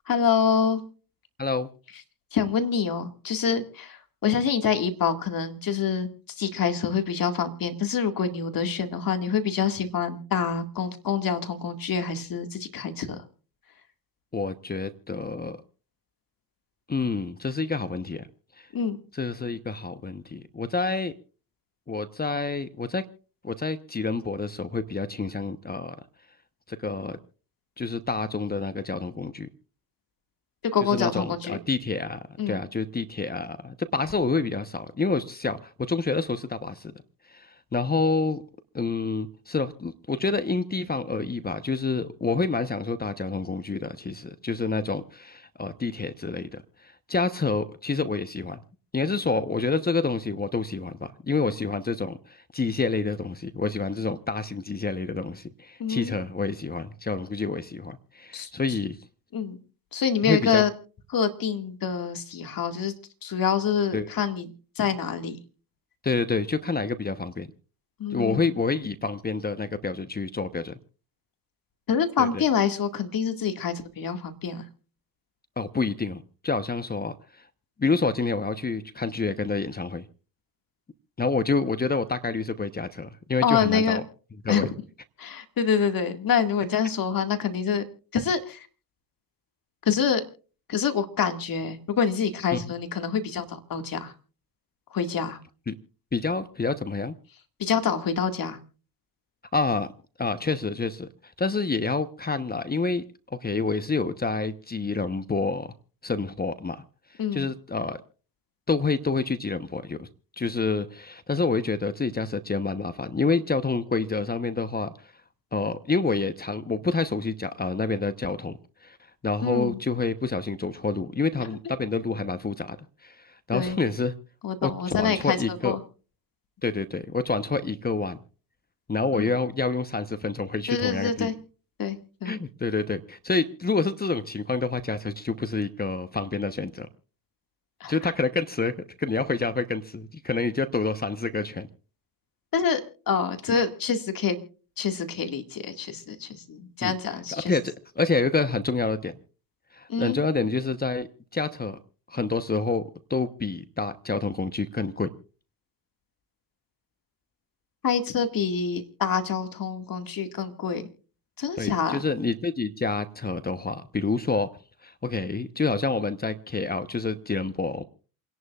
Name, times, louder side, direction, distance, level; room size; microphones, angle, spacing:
voice 1, 0.1-0.8 2.3-13.3 18.7-19.0 30.6-31.6 32.4-32.6 55.8-56.2 58.3-58.8 59.3-59.6 59.9-60.7 61.1-62.9 63.2-64.5 64.8-65.4 68.0-68.6 71.9-74.6 83.4-84.0 84.5-84.7 85.2-87.8 88.1-88.7 89.8-90.2 90.7-94.1 94.9-95.4 97.6-98.6 107.2-107.5 119.4-119.8 123.5-123.8 124.4-125.8 129.1-129.4 130.7-131.3 131.8-132.3 137.8-138.1 142.5-144.4 144.8-147.5 149.9-150.2 157.8-160.8 161.4-162.0, left 7 dB, 45° left, 2.0 m, -26 dB
voice 2, 1.4-1.7 14.3-15.6 16.9-18.2 18.6-18.7 19.2-21.1 21.9-23.0 23.4-25.9 26.7-27.2 27.8-29.5 30.9-36.9 37.3-38.4 38.7-48.6 48.9-59.0 60.2-60.6 63.9-64.1 66.0-67.5 68.1-70.8 72.2-72.4 75.6-77.4 77.8-80.1 81.2-84.0 84.4-84.7 92.5-92.6 95.7-95.8 96.1-97.2 99.5-99.9 100.2-105.7 106.0-106.8 107.3-108.0 108.7-110.1 110.4-115.1 115.5-119.0 119.2-122.8 123.0-124.1 124.6-124.7 125.0-125.7 126.6-128.2 128.9-131.3 132.2-136.9 137.9-141.7 146.8-146.9 147.3-149.2 149.7-151.8 152.1-155.1 161.6-164.5 164.8-167.8, left 4 dB, 20° left, 1.0 m, -28 dB
28.0 x 11.0 x 2.4 m
hypercardioid pair, 65°, 49 cm